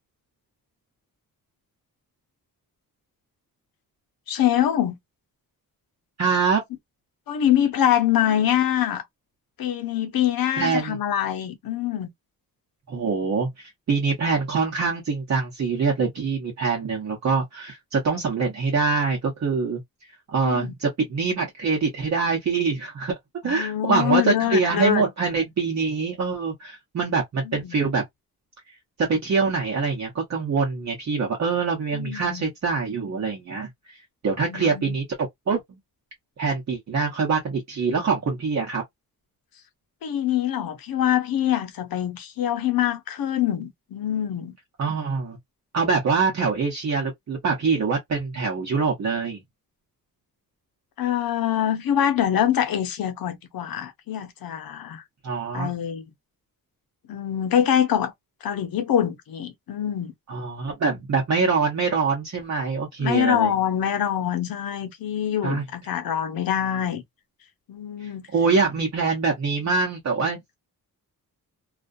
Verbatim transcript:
เชลล์ครับช่วงนี้มีแพลนไหมอ่ะปีนี้ปีหน้าแพลนจะทำอะไรอืมโอ้โหปีนี้แพลนค่อนข้างจริงจังซีเรียสเลยพี่มีแพลนหนึ่งแล้วก็จะต้องสำเร็จให้ได้ก็คือเอ่ออืมจะปิดหนี้บัตรเครดิตให้ได้พี่ อ๋อ หวังว่าจะเคเลิลียร์ให้ศเลิศหมดภายในปีนี้เออมันแบบมันเป็นอืมฟิลแบบจะไปเที่ยวไหนอะไรอย่างเงี้ยก็กังวลไงพี่แบบว่าเออเราอืยังมีค่าใช้มจ่ายอยู่อะไรอย่างเงี้ยเดี๋ยวถ้าเคลียร์ปีนี้จบปุ๊บแผนปีหน้าค่อยว่ากันอีกทีแล้วของคุณพี่อะครับปีนี้เหรอพี่ว่าพี่อยากจะไปเที่ยวให้มากขึ้นอืมอ๋อเอาแบบว่าแถวเอเชียหรือหรือเปล่าพี่หรือว่าเป็นแถวยุโรปเลยเอ่อพี่ว่าเดี๋ยวเริ่มจากเอเชียก่อนดีกว่าพี่อยากจะอ๋อไปอืมใกล้ๆก่อนเกาหลีญี่ปุ่นนี่อืม อ๋อแบบแบบไม่ร้อนไม่ร้อนใช่ไหมโอเคไม่ร้อเลยนไม่ร้อนใช่พี่อยู่อากาศร้อนไม่ได้อืมโอ้อยากมีแพลนแบบนี้มั่งแต่ว่า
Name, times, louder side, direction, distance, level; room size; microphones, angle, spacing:
voice 1, 4.3-5.0 7.3-9.0 9.6-12.1 20.4-20.7 23.4-25.0 27.4-27.7 31.9-32.5 34.4-35.0 40.0-44.5 51.0-55.0 55.5-56.0 57.1-58.1 58.4-60.1 63.0-67.0 67.7-68.3, left 10 dB, 80° left, 0.7 m, -24 dB
voice 2, 6.2-6.6 10.6-11.0 12.9-19.8 20.3-23.1 23.4-28.0 29.0-35.8 36.4-38.8 44.8-45.4 45.7-49.4 55.2-55.7 60.3-63.5 65.4-65.6 68.0-70.6, right 4 dB, 50° right, 0.9 m, -24 dB
2.4 x 2.2 x 2.4 m
wide cardioid pair, 110°, 35 cm